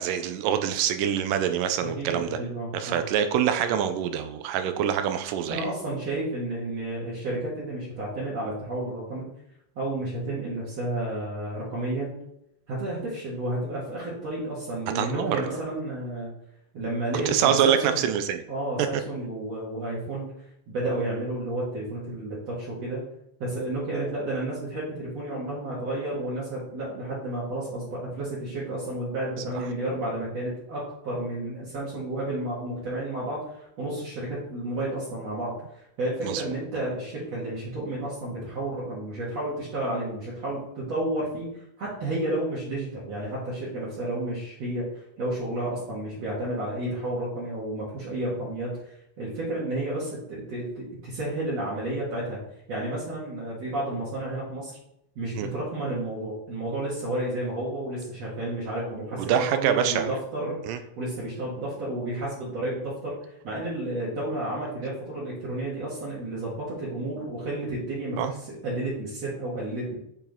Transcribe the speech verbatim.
زي القبض اللي في السجل المدني مثلا دي والكلام ده. حقيقة فعلا. فهتلاقي كل حاجة موجودة، وحاجة كل حاجة محفوظة انا يعني. اصلا شايف ان ان الشركات دي مش هتعتمد على التحول الرقمي، او مش هتنقل نفسها رقميا، هت- هتفشل وهتبقى في اخر الطريق اصلا. منهم هتنهار. مثلا آه، لما كنت لقيت لسه ان عاوز اقول لك نفس سامسونج، المثال. اه سامسونج و- وايفون بداوا يعملوا اللي هو التليفونات اللي بالتاتش وكده. بس نوكيا قالت لا، ده انا الناس بتحب تليفوني عمرها ما هتغير، والناس هت... لا، لحد ما خلاص أصبح افلست الشركه اصلا واتباعت ب ثمانية صح. مليار، بعد ما كانت اكتر من سامسونج وابل مع... مجتمعين مع بعض، ونص الشركات الموبايل اصلا مع بعض. فهي الفكره ان مظبوط. انت الشركه اللي مش هتؤمن اصلا بتحول رقمي، ومش هتحاول تشتغل عليه، ومش هتحاول تطور فيه، حتى هي لو مش ديجيتال، يعني حتى الشركه نفسها لو مش هي، لو شغلها اصلا مش بيعتمد على اي تحول رقمي او ما فيهوش اي رقميات، الفكره ان هي بس ت- ت- ت- تسهل العمليه بتاعتها. يعني مثلا في بعض المصانع هنا في مصر مش مم. بترقمن الموضوع، الموضوع لسه ورقي زي ما هو، ولسه شغال مش عارف بمحاسب وده حاجة رقمي بشعة. وبدفتر، مم. ولسه بيشتغل بدفتر وبيحاسب الضرايب بدفتر. مع ان ال- الدوله عملت اللي هي الفاتوره الالكترونيه دي اصلا اللي ظبطت الامور وخلت الدنيا ما فيهاش صح. س- قللت من السرقه وقللت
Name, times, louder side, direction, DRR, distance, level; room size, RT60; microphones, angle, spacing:
voice 1, 0.0-2.4 2.7-5.7 15.0-15.4 17.3-18.4 18.8-19.0 36.2-36.4 55.4-55.5 59.1-60.1 60.7-60.8 68.2-68.3, right 9 dB, 80° right, 8 dB, 2.0 m, -25 dB
voice 2, 1.8-3.0 5.5-9.3 9.8-12.2 12.7-16.3 16.7-18.0 18.5-20.3 20.7-23.0 23.4-35.6 36.0-41.5 41.8-48.7 49.2-52.4 52.7-54.7 55.2-68.4 68.6-70.0, right 1 dB, 50° right, -8 dB, 2.7 m, -31 dB
8.0 x 4.4 x 3.5 m, 0.77 s
omnidirectional pair, 4.0 m